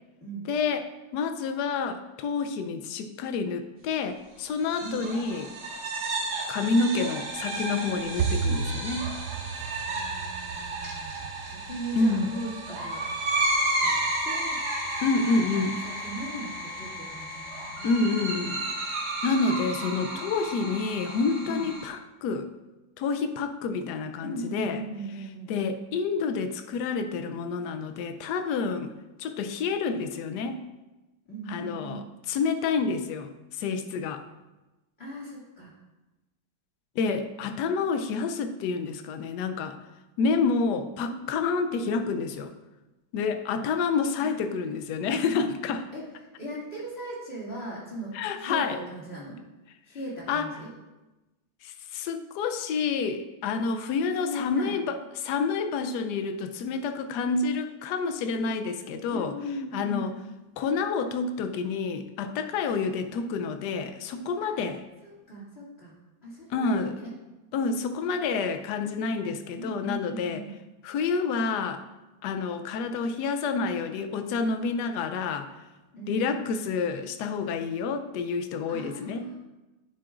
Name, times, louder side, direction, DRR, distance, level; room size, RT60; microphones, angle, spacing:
voice 1, 0.5-0.9 1.1-5.5 6.5-9.1 12.0-12.3 15.0-15.8 17.8-22.5 23.0-24.8 25.5-28.9 29.2-30.6 31.5-34.2 37.0-39.8 40.2-42.5 43.1-45.9 48.1-48.8 50.3-50.5 51.6-59.3 59.7-60.1 60.6-64.8 66.5-66.9 67.5-70.4 70.8-71.8 72.2-75.5 76.1-79.3, left 4 dB, 80° left, 8 dB, 0.9 m, -28 dB
sound 1, 4.6-21.9, right 1 dB, 50° right, 1.7 m, -32 dB
voice 2, 4.8-5.2 9.9-13.0 13.8-14.0 14.2-14.6 15.8-18.2 19.9-20.5 21.4-21.7 24.2-25.5 31.3-32.0 35.0-35.7 40.7-41.6 44.6-44.7 45.9-46.1 46.3-49.4 49.9-50.7 54.2-54.8 59.1-60.1 64.4-64.6 65.0-65.9 66.2-67.1 69.5-70.6 75.9-76.3 78.7-79.4, right 1 dB, 30° left, -6 dB, 2.4 m, -38 dB
sound 2, 7.3-18.7, right 5 dB, 85° right, 0.8 m, -37 dB
9.8 x 7.4 x 2.4 m, 1.1 s
omnidirectional pair, 2.3 m